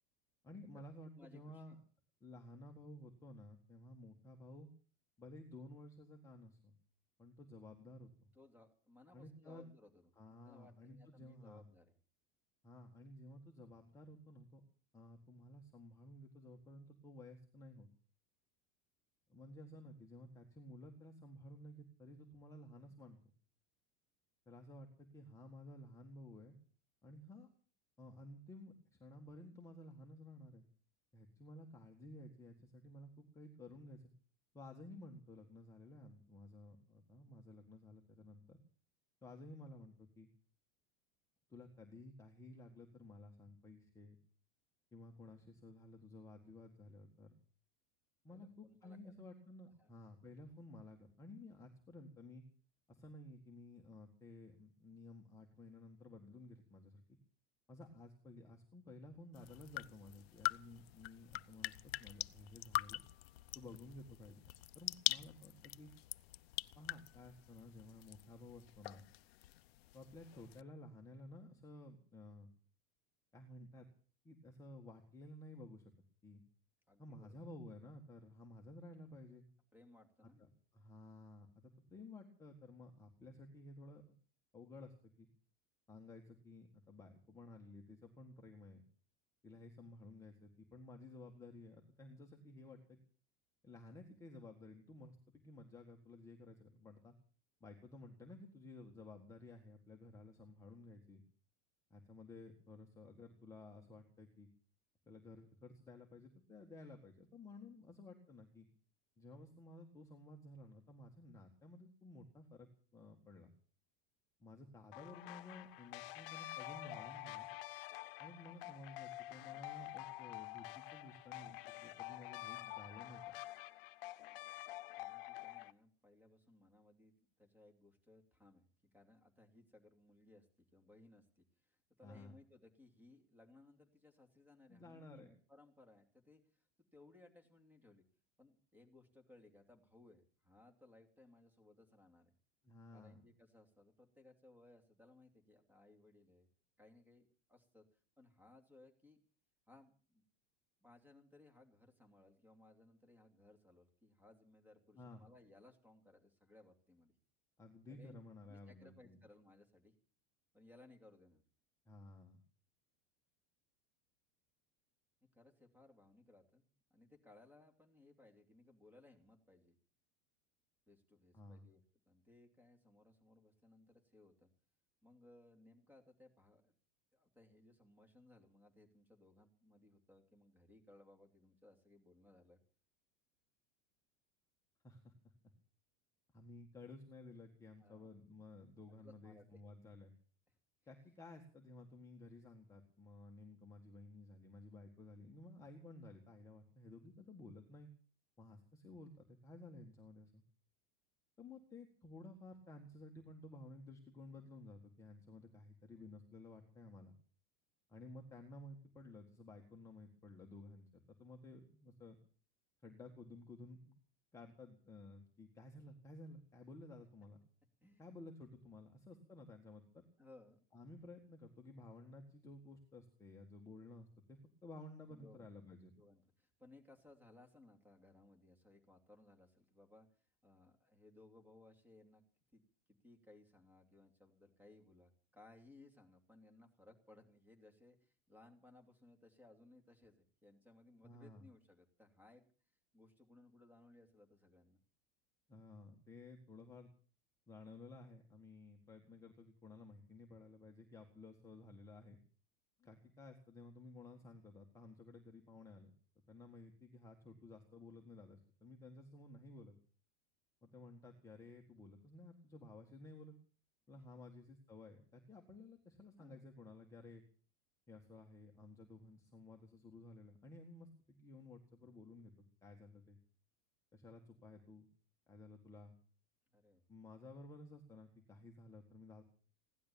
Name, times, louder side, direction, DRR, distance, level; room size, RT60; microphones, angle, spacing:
voice 1, 0.4-1.7 2.2-4.7 5.2-6.8 7.2-8.1 9.1-9.7 10.1-11.7 12.6-14.6 14.9-17.9 19.3-23.2 24.4-26.5 27.0-27.5 28.0-30.6 31.1-34.1 34.5-38.6 39.2-40.3 41.5-44.2 44.9-47.4 48.2-52.4 52.9-57.2 57.7-63.0 63.5-64.4 64.7-65.9 66.7-69.0 69.9-72.5 73.3-73.9 74.2-75.9 76.2-76.4 77.0-79.4 80.4-84.2 84.5-85.3 85.9-88.8 89.4-93.0 93.6-97.1 97.6-101.2 101.9-104.5 105.1-108.7 109.2-113.5 114.4-117.5 118.2-121.5 121.8-123.3 132.0-132.3 134.7-135.3 142.6-143.2 154.9-155.2 157.6-159.2 161.8-162.4 171.3-171.7 184.8-185.1 186.3-190.1 190.9-197.9 198.4-200.4 201.4-207.1 207.9-212.2 212.8-214.0 214.3-217.4 218.0-220.0 220.7-225.9 241.0-241.4 245.5-246.9 247.5-252.2 252.8-255.9 256.3-259.7 260.6-263.3 263.9-267.2 267.9-272.3 272.6-273.2 273.9-274.9 275.3-276.0 276.9-279.2, left 2 dB, 10° left, 1 dB, 1.8 m, -55 dB
voice 2, 1.2-1.8 8.3-10.1 10.4-11.9 48.3-49.1 49.7-49.9 76.9-77.5 79.7-80.4 125.0-130.5 130.7-136.7 136.9-138.0 138.4-142.3 142.9-146.5 146.8-147.8 148.2-149.2 149.7-150.2 150.8-157.1 157.9-158.2 158.5-159.9 160.5-161.4 165.3-169.7 170.9-174.5 175.0-176.7 177.1-182.6 187.8-188.1 188.8-189.6 217.8-218.0 220.2-220.6 225.1-225.5 226.0-232.2 232.5-232.6 233.0-242.5 242.9-244.8 263.9-264.2 266.2-266.5 276.5-276.8, left 2 dB, 5° right, 5 dB, 2.8 m, -64 dB
sound 1, 59.3-70.6, left 18 dB, 85° left, 0.7 m, -44 dB
sound 2, 114.9-125.7, left 18 dB, 65° left, 1.1 m, -48 dB
17.0 x 12.0 x 7.1 m, 0.41 s
supercardioid pair, 165°, 30 cm